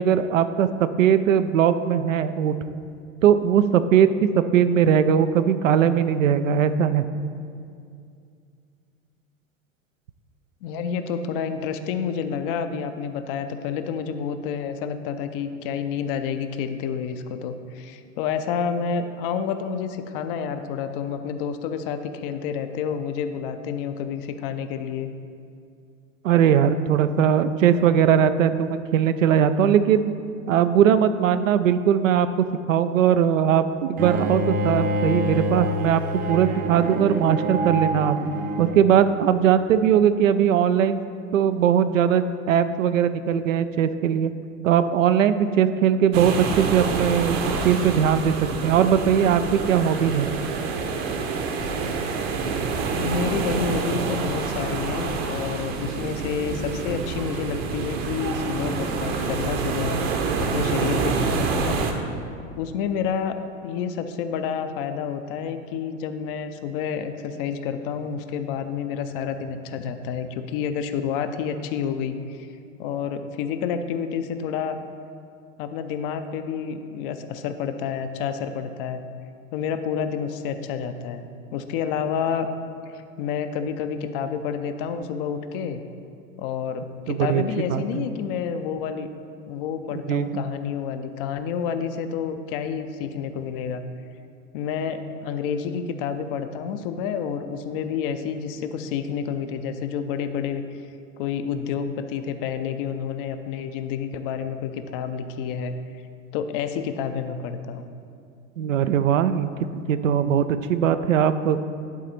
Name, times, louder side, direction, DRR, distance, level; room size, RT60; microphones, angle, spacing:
voice 1, 0.0-2.5 3.2-4.1 4.3-7.1 26.2-30.1 30.5-32.3 32.7-36.0 36.3-38.2 38.6-41.0 41.3-44.3 44.6-47.4 47.6-48.3 48.6-50.3 87.1-87.4 87.7-88.0 90.1-90.4 108.6-109.5 109.7-111.6, right 8 dB, 75° right, 11 dB, 0.5 m, -20 dB
voice 2, 10.6-25.1 52.9-60.0 60.4-61.8 62.6-72.5 72.8-74.8 75.6-79.0 79.5-81.2 81.5-82.5 82.9-85.8 86.4-89.1 89.5-93.8 94.5-100.8 101.2-105.8 106.3-107.9, left 7 dB, 45° left, 9 dB, 0.6 m, -29 dB
Bowed string instrument, 34.0-39.0, right 1 dB, 25° right, 0.5 m, -26 dB
sound 1, 46.1-61.9, right 4 dB, 50° right, 0.9 m, -27 dB
11.0 x 4.0 x 4.3 m, 2.4 s
figure-of-eight pair, 85°, 39 cm